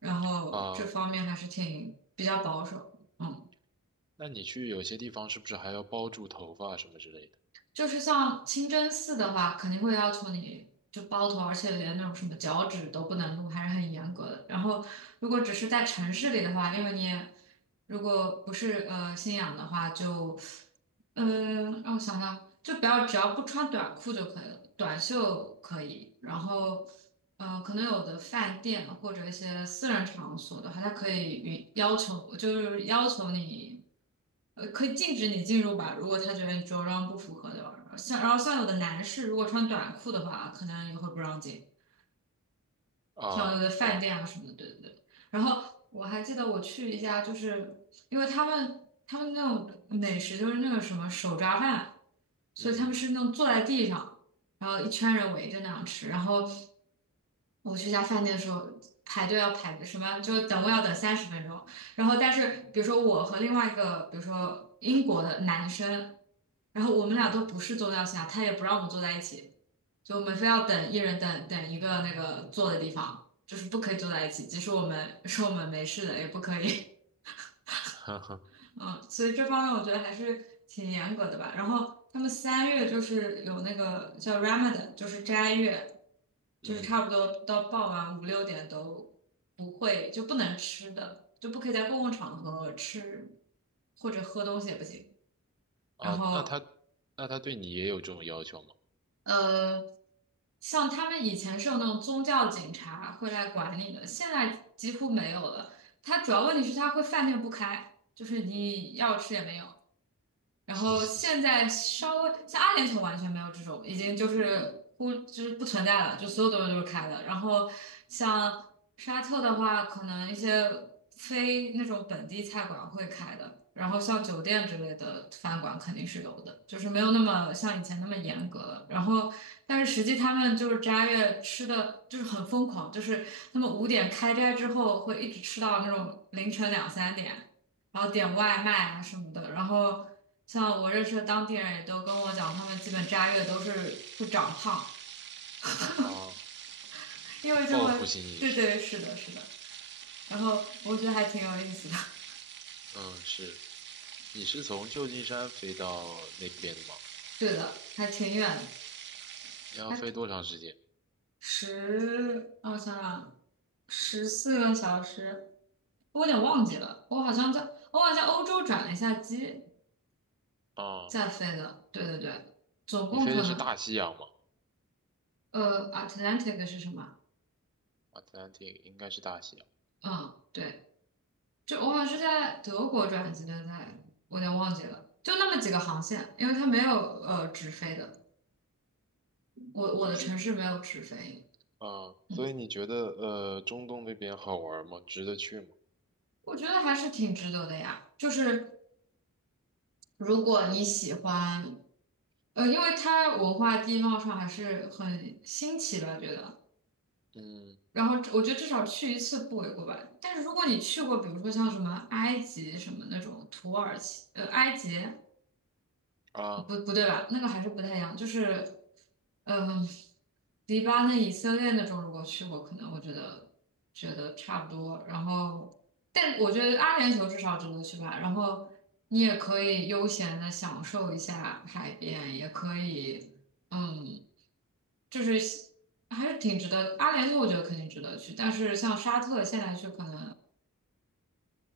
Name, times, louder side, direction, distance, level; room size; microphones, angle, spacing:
voice 1, 0.0-2.9 3.2-3.4 7.7-10.7 10.9-17.3 17.9-20.6 21.2-26.9 27.4-33.8 34.6-41.6 43.4-47.8 48.1-48.8 49.1-51.9 52.6-54.1 54.6-56.7 57.6-58.8 59.1-66.1 66.7-69.5 70.1-73.2 73.5-76.9 77.2-78.0 78.8-85.9 86.6-89.1 89.6-93.3 94.0-95.0 96.0-96.5 99.3-99.9 100.6-107.9 108.2-109.7 110.7-118.7 119.0-120.9 121.2-137.5 137.9-140.1 140.5-144.9 145.6-146.2 146.9-148.0 148.4-149.5 150.3-152.2 157.4-158.7 159.9-160.0 161.4-163.3 163.9-165.5 166.1-169.6 171.1-172.4 172.9-173.6 175.5-177.1 180.0-180.8 181.7-184.0 184.3-188.2 189.6-191.4 192.3-192.4 196.5-198.7 200.2-201.8 202.6-206.6 207.9-215.2 216.7-218.7 219.5-220.1 220.7-223.4 224.0-225.7 226.1-228.7 229.1-233.3 233.7-234.2 235.1-235.7 236.1-240.3, right 4 dB, 65° right, 1.4 m, -31 dB
voice 2, 0.5-0.9 4.2-7.3 43.2-44.0 52.6-52.9 67.3-67.4 77.9-78.4 86.6-86.9 96.0-96.6 97.2-98.7 110.7-111.3 146.0-146.3 147.7-148.6 152.9-153.6 154.3-157.0 159.7-160.7 170.8-171.1 173.1-174.3 178.1-179.6 190.1-190.2 191.8-195.7 207.3-207.8 216.3-216.6, right 3 dB, 20° right, 0.8 m, -38 dB
sound 1, 142.1-159.8, right 9 dB, 50° right, 1.7 m, -46 dB
29.0 x 13.5 x 2.6 m
head